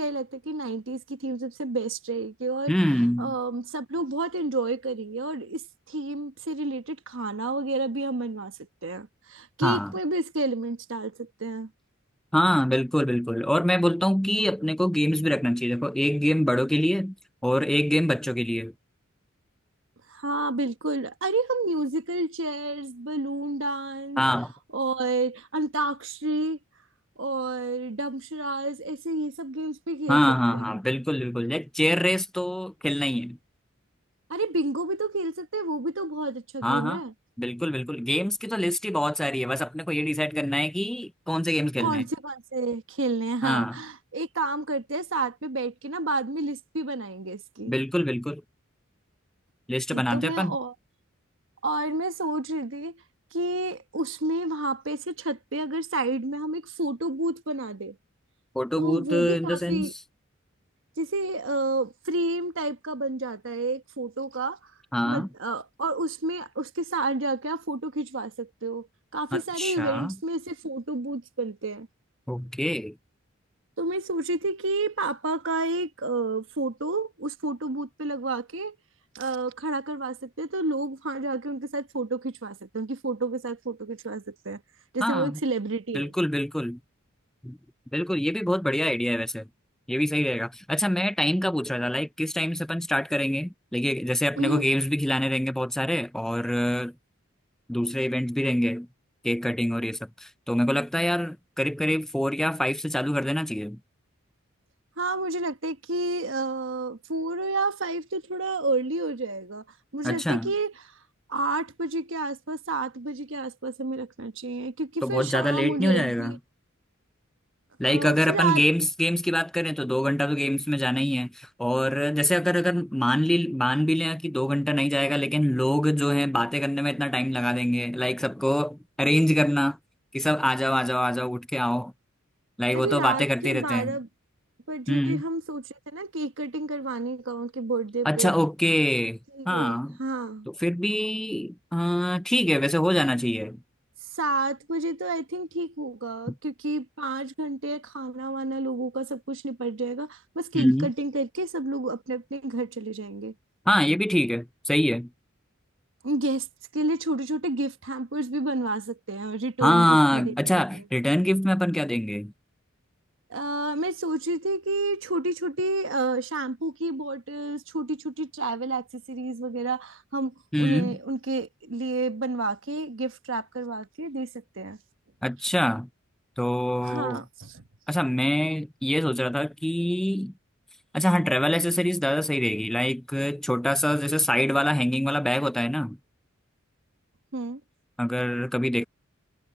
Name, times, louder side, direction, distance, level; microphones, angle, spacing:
voice 1, 0.0-2.7 3.2-8.6 8.8-11.7 20.1-24.2 24.7-26.6 27.2-30.6 34.3-37.1 41.8-47.7 49.9-50.7 51.6-53.0 53.3-58.0 58.8-59.9 61.0-64.6 65.0-68.9 69.1-71.9 73.8-78.8 79.1-84.6 84.9-86.1 94.4-94.7 105.0-109.6 109.9-110.7 111.3-116.4 117.8-118.6 132.7-134.1 134.7-135.6 135.9-138.3 139.3-140.5 144.1-153.3 156.0-156.5 156.7-159.9 160.1-160.3 160.7-160.8 163.3-174.3 174.6-174.8 176.8-177.6 187.3-187.6, right 2 dB, 65° right, 1.2 m, -30 dB
voice 2, 2.7-3.3 9.6-9.9 12.3-17.1 17.4-18.7 24.2-24.5 30.1-33.4 36.6-37.0 37.4-42.0 43.4-43.8 47.7-48.4 49.7-50.6 58.6-59.9 64.9-65.3 69.3-70.1 72.3-72.9 85.0-85.4 85.9-86.8 87.4-87.6 87.9-89.4 89.9-96.9 97.7-98.9 99.2-103.8 110.0-110.5 115.0-116.4 117.8-129.8 130.1-131.9 132.6-134.0 134.9-135.2 138.0-139.2 139.5-140.0 140.5-143.6 150.5-150.9 153.7-155.1 159.6-162.3 170.5-171.0 175.2-175.9 176.4-177.2 177.9-180.3 180.9-186.0 188.0-188.8, equal, ahead, 0.3 m, -25 dB
head